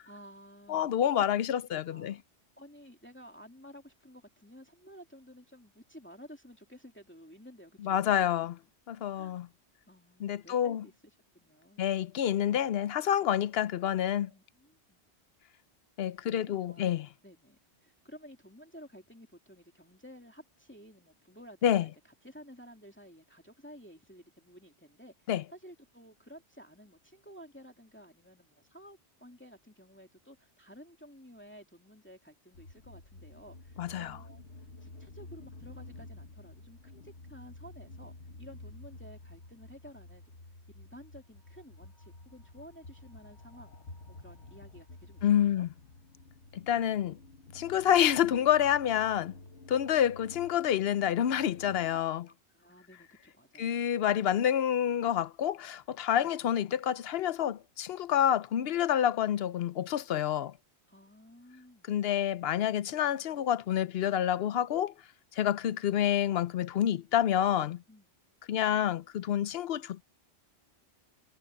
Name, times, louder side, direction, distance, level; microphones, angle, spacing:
voice 1, 0.0-1.2 1.6-2.2 2.6-8.4 9.2-9.4 9.9-10.9 11.3-11.9 14.3-15.0 16.2-16.8 17.2-34.4 34.8-38.1 38.4-40.2 40.7-43.7 44.2-45.7 52.3-54.0 60.9-61.9 67.9-68.2, equal, 10° left, 2.6 m, -53 dB
voice 2, 0.7-2.2 7.8-8.5 8.9-9.5 10.2-10.8 11.8-14.3 16.0-17.1 21.6-21.9 25.3-25.4 33.8-34.2 45.2-45.7 46.5-47.2 47.5-49.3 49.7-52.3 53.6-60.5 61.9-64.9 65.4-67.8 68.5-70.0, left 10 dB, 65° left, 0.8 m, -28 dB
sound 1, 32.5-52.0, left 2 dB, 85° left, 1.8 m, -51 dB
omnidirectional pair, 1.2 m